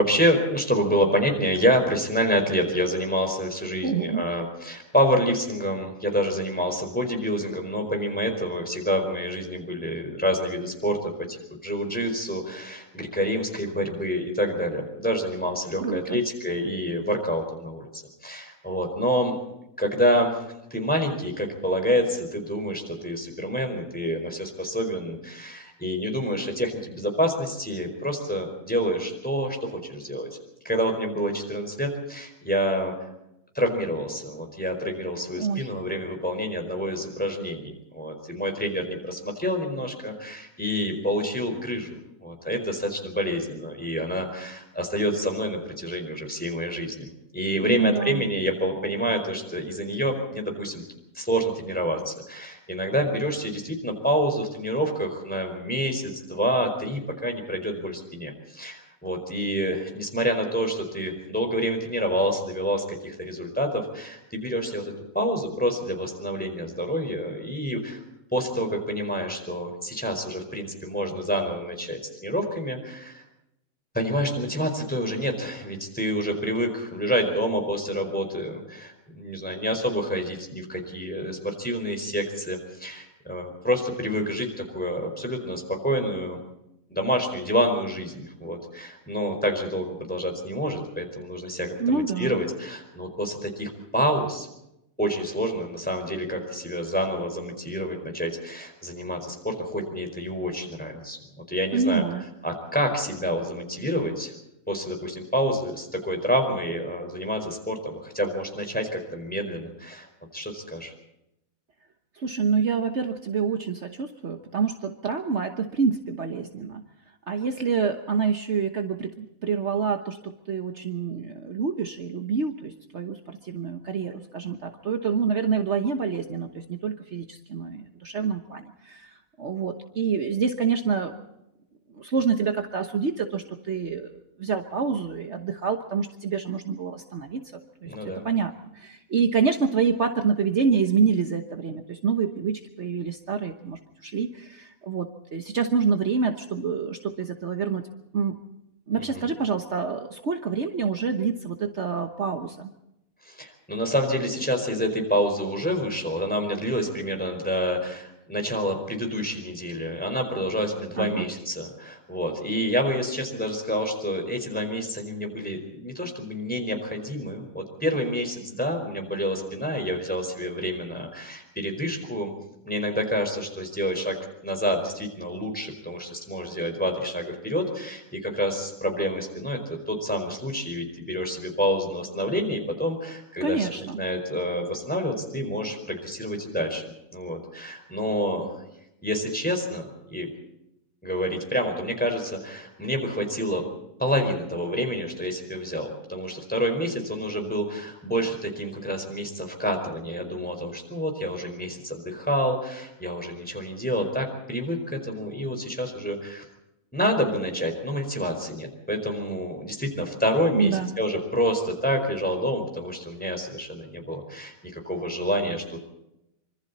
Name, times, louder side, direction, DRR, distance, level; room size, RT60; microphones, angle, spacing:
voice 1, 0.0-11.4 11.6-19.4 19.8-20.4 20.7-30.3 30.6-32.9 33.5-50.8 51.1-68.0 68.3-73.2 73.9-86.4 86.9-94.5 95.0-101.2 101.5-102.0 102.4-104.3 104.7-110.1 110.3-110.9 137.8-138.2 149.0-149.3 153.2-172.3 172.6-174.2 174.4-186.8 187.1-188.5 189.0-190.3 191.0-193.6 194.0-206.4 206.9-215.8, equal, 5° left, 4 dB, 4.8 m, -28 dB
voice 2, 3.8-4.2 15.8-16.2 35.3-35.7 47.6-48.3 91.8-92.4 101.7-102.2 112.2-116.8 117.3-131.1 132.0-137.4 137.8-137.9 138.2-147.8 148.1-148.4 148.9-152.7 160.9-161.3 183.4-184.0 210.5-210.9, right 6 dB, 55° right, 5 dB, 1.4 m, -27 dB
25.5 x 25.5 x 4.2 m, 0.85 s
omnidirectional pair, 1.5 m